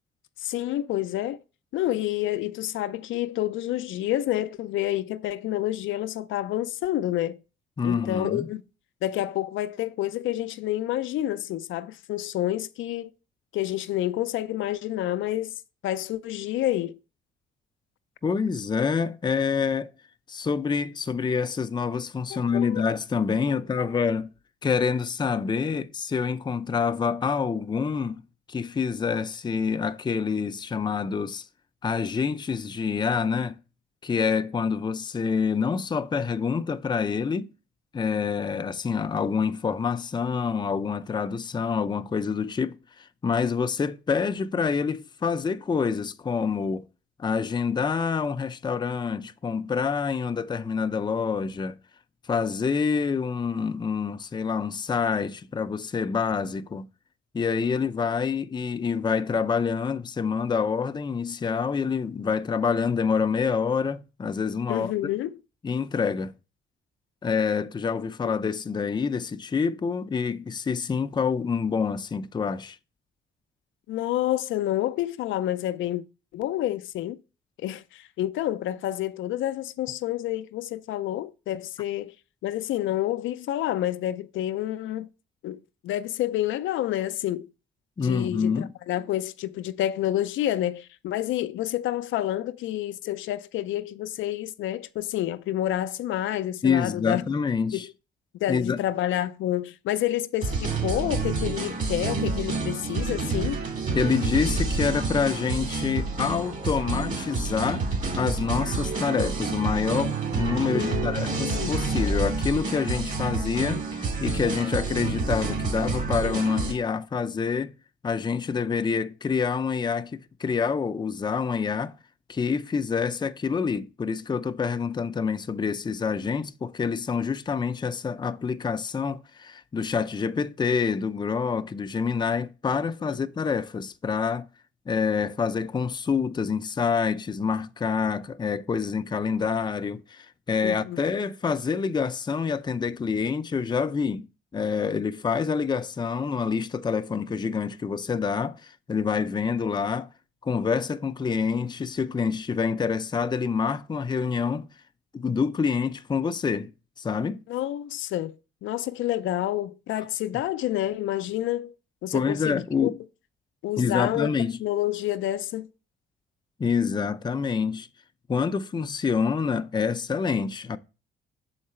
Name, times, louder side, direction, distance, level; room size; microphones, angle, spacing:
voice 1, 0.4-1.4 1.7-7.4 7.8-8.6 9.0-13.1 13.5-17.0 22.3-22.8 23.5-23.9 64.7-65.4 68.2-68.3 73.9-76.0 76.3-77.2 77.6-82.1 82.4-85.1 85.4-87.5 88.0-97.2 97.7-97.9 98.4-103.7 110.7-111.8 133.1-133.2 140.6-141.0 157.5-158.4 158.6-161.7 162.0-162.9 163.6-164.3 164.6-165.7, left 13 dB, 75° left, 0.5 m, -29 dB
voice 2, 7.8-8.5 18.2-19.9 20.3-24.3 24.6-28.2 28.5-31.4 31.8-33.6 34.0-37.5 37.9-46.8 47.2-51.8 52.3-56.9 57.3-64.9 65.6-66.3 67.2-72.8 88.0-88.7 96.6-97.9 98.5-98.8 103.9-107.9 108.2-117.7 118.0-121.9 122.3-134.5 134.9-144.3 144.5-150.1 150.4-154.7 155.1-156.7 157.0-157.4 162.1-163.0 163.8-164.6 166.6-167.9 168.3-170.8, left 6 dB, 20° left, 0.5 m, -27 dB
sound 1, 100.4-116.7, right 4 dB, 40° right, 2.3 m, -28 dB
6.5 x 4.7 x 4.3 m
cardioid pair, 90°, 20 cm